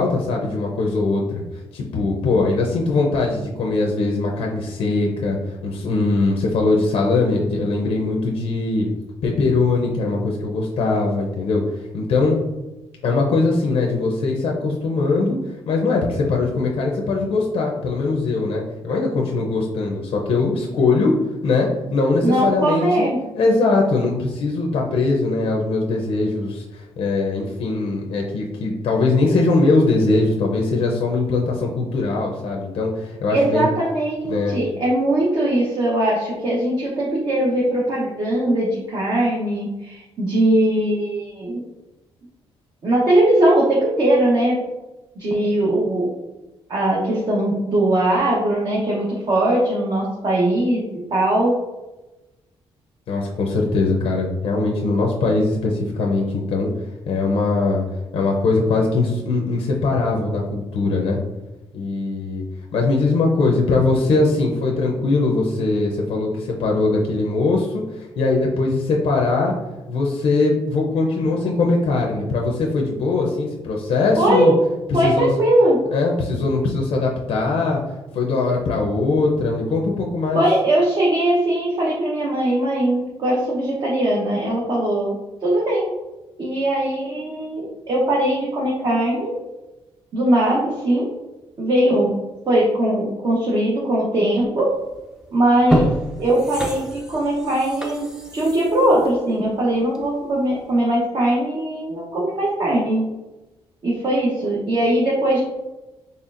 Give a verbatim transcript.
sabe, de uma coisa ou outra. Tipo, pô, ainda sinto vontade de comer às vezes uma carne seca, um, um, você falou de salame, eu lembrei muito de pepperoni, que era uma coisa que eu gostava, entendeu? Então, é uma coisa assim, né, de você ir se acostumando, mas não é porque você parou de comer carne que você pode gostar, pelo menos eu, né? Eu ainda continuo gostando, só que eu escolho, né, não necessariamente... Não comer. Exato, eu não preciso estar preso, né, aos meus desejos. É, enfim, é que, que talvez nem sejam meus desejos, talvez seja só uma implantação cultural, sabe? Então, eu acho Exatamente, que, é... é muito isso, eu acho, que a gente o tempo inteiro vê propaganda de carne, de... na televisão o tempo inteiro, né? De o, a questão do agro, né? Que é muito forte no nosso país e tal. Nossa, com certeza, cara. Realmente, no nosso país especificamente, então, é uma, é uma coisa quase que ins- inseparável da cultura, né? E... Mas me diz uma coisa, para você, assim, foi tranquilo? Você, você falou que separou daquele moço, e aí depois de separar, você vo- continuou sem comer carne. Para você foi de boa, assim, esse processo? Foi, foi Precisou, tranquilo. é, precisou, não precisou se adaptar? Foi de uma hora para outra? Me conta um pouco mais. Foi, eu cheguei assim e falei pra minha mãe, mãe, agora eu sou vegetariana. Ela falou, tudo bem. E aí eu parei de comer carne, do nada, assim, veio, foi com- construído com o tempo, mas eu parei de comer carne de um dia pro outro, assim. Eu falei, não vou comer, comer mais carne e não comi mais carne. E foi isso. E aí depois de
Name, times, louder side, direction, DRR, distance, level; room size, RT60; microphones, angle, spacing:
voice 1, 0.0-1.4 1.7-5.4 5.6-8.9 9.2-12.4 13.0-15.4 15.7-21.1 21.4-33.7 34.3-34.6 53.1-56.7 57.1-57.8 58.1-61.2 61.7-62.4 62.7-69.5 69.9-74.5 75.0-75.3 75.9-77.8 78.1-80.4, left 3 dB, 70° left, 0 dB, 0.6 m, -21 dB
voice 2, 22.2-23.2 33.3-41.6 42.8-44.5 45.2-46.1 46.7-50.8 51.1-51.5 74.2-74.5 74.9-75.8 80.3-85.1 85.4-85.9 86.4-89.3 90.1-91.1 91.6-92.1 92.5-94.7 95.3-95.9 96.2-98.1 98.3-103.0 103.8-105.4, right 1 dB, 45° right, -5 dB, 0.9 m, -20 dB
sound 1, 94.9-95.1 95.5-100.2 100.6-100.7, right 1 dB, 5° right, 0.5 m, -27 dB
4.2 x 3.3 x 2.5 m, 1.1 s
cardioid pair, 110°, 10 cm